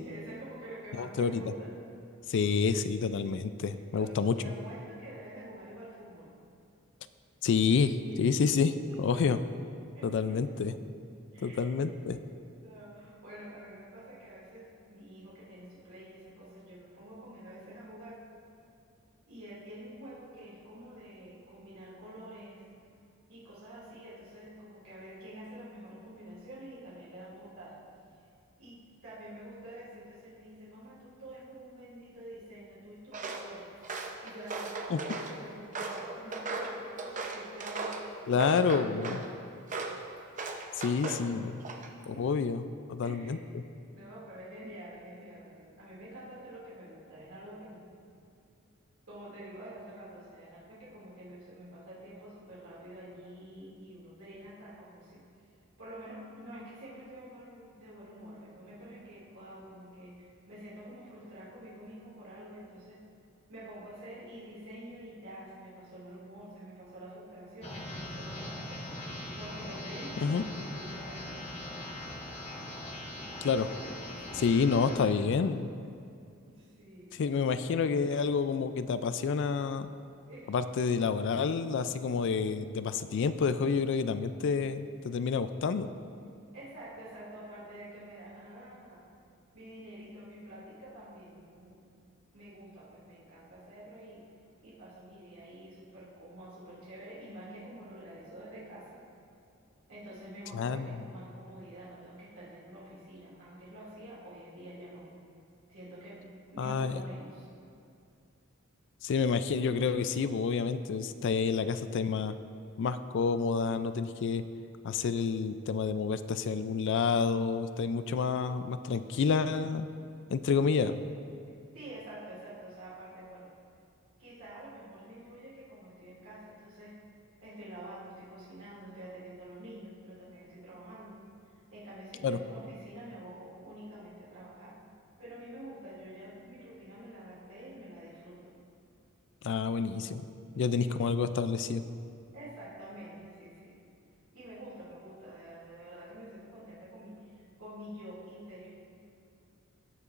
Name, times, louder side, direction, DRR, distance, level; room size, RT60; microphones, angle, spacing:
voice 1, 0.0-1.7 3.7-6.3 7.9-8.2 8.9-9.3 9.9-10.3 11.3-11.7 12.3-18.2 19.3-22.6 23.3-27.8 28.6-33.7 34.2-39.4 41.0-42.5 43.0-43.4 43.9-47.9 49.1-55.2 55.8-63.0 63.5-68.9 69.4-71.4 73.1-73.8 74.1-75.1 76.5-77.3 80.3-80.6 86.3-89.1 89.5-91.8 92.3-94.2 94.6-99.1 99.9-105.1 105.7-107.5 111.6-111.7 121.7-123.5 124.2-127.0 127.4-131.2 131.4-134.8 135.2-138.6 140.5-141.1 142.3-143.8 144.3-148.7, right 1 dB, 80° right, -8 dB, 2.4 m, -48 dB
voice 2, 1.0-1.4 2.3-4.4 7.4-9.4 10.0-10.7 11.4-12.2 34.9-35.0 38.3-39.2 40.8-41.6 42.1-42.6 42.9-43.6 70.2-70.4 73.4-73.7 74.3-75.7 77.2-79.9 80.5-85.9 100.5-100.9 106.6-107.0 109.0-112.3 112.8-114.4 114.8-119.9 120.3-121.0 132.2-132.4 139.4-140.3 140.6-141.8, left 5 dB, 60° left, 12 dB, 0.3 m, -29 dB
Walk footsteps, 33.1-33.5 33.8-35.3 35.7-38.1 38.4-39.3 39.7-40.0 40.4-41.3 41.6-42.1, right 3 dB, 35° right, 0.7 m, -37 dB
sound 1, 67.6-75.0, left 1 dB, 30° left, 1.4 m, -41 dB
18.0 x 6.7 x 2.5 m, 2.4 s
head